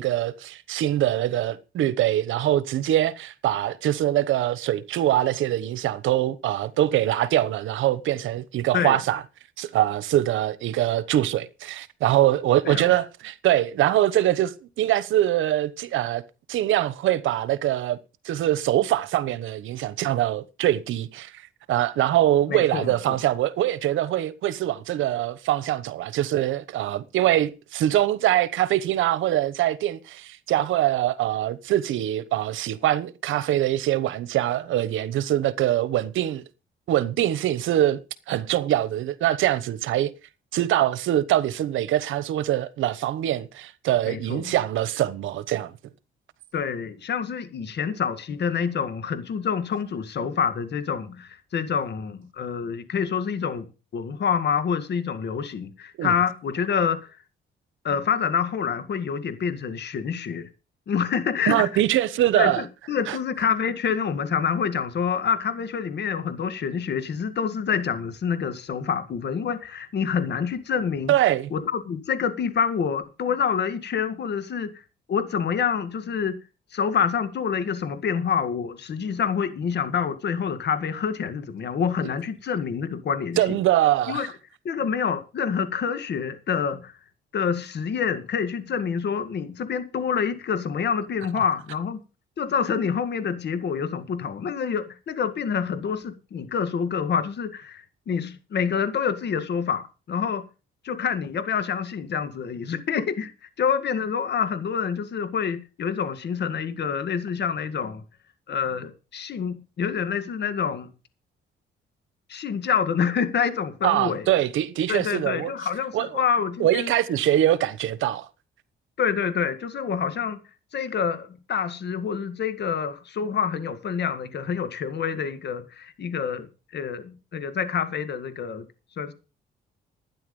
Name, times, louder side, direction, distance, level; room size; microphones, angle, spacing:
voice 1, 0.0-9.2 9.6-16.2 16.5-18.0 18.2-21.4 21.7-36.4 36.9-38.0 38.3-40.1 40.5-45.7 56.0-56.1 61.5-62.6 63.1-63.2 71.1-71.5 82.0-82.1 83.4-84.2 91.3-91.4 113.8-115.5 115.9-116.2 116.6-118.3, right 13 dB, 80° right, 1.1 m, -23 dB
voice 2, 22.5-23.2 44.0-44.5 46.5-53.7 53.9-57.1 57.8-60.5 60.9-61.7 62.3-71.1 71.5-74.8 75.1-76.4 76.7-83.6 84.1-84.3 84.6-86.9 87.3-92.0 92.4-100.5 100.8-103.3 103.6-108.0 108.5-110.9 112.3-114.3 114.9-116.9 119.0-120.4 120.7-128.7 129.0-129.1, left 7 dB, 60° left, 1.9 m, -27 dB
12.0 x 9.8 x 5.4 m
cardioid pair, 90°, 20 cm